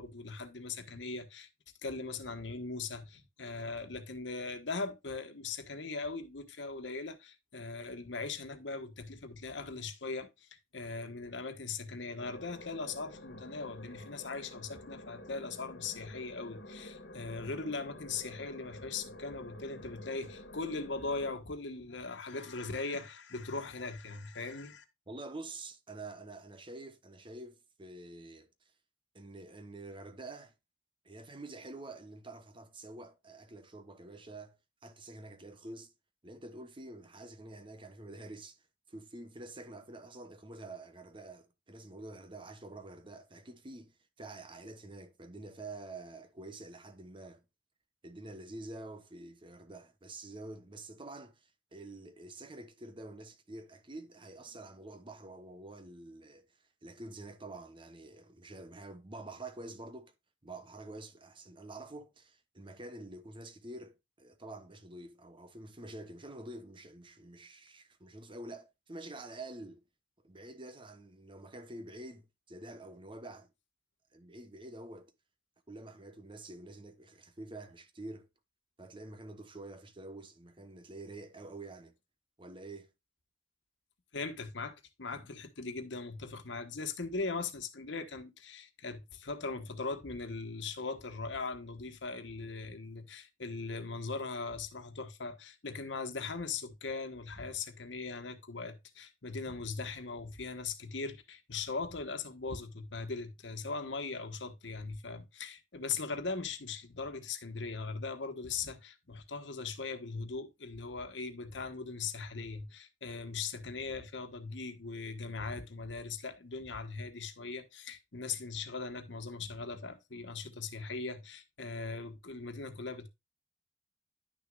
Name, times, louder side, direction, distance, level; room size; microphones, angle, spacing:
voice 1, 0.0-1.5 1.8-24.8 84.1-123.1, left 4 dB, 85° left, 1.2 m, -40 dB
sound 1, 12.2-21.4, left 1 dB, 70° left, 1.7 m, -50 dB
voice 2, 25.1-28.5 29.1-30.5 31.0-34.6 34.8-35.9 36.2-38.6 38.9-47.4 48.0-56.5 56.8-60.1 60.4-69.8 70.2-73.5 74.1-75.1 75.7-78.3 78.8-81.9 82.4-82.9, right 2 dB, 30° right, 0.9 m, -47 dB
10.5 x 6.4 x 2.4 m
head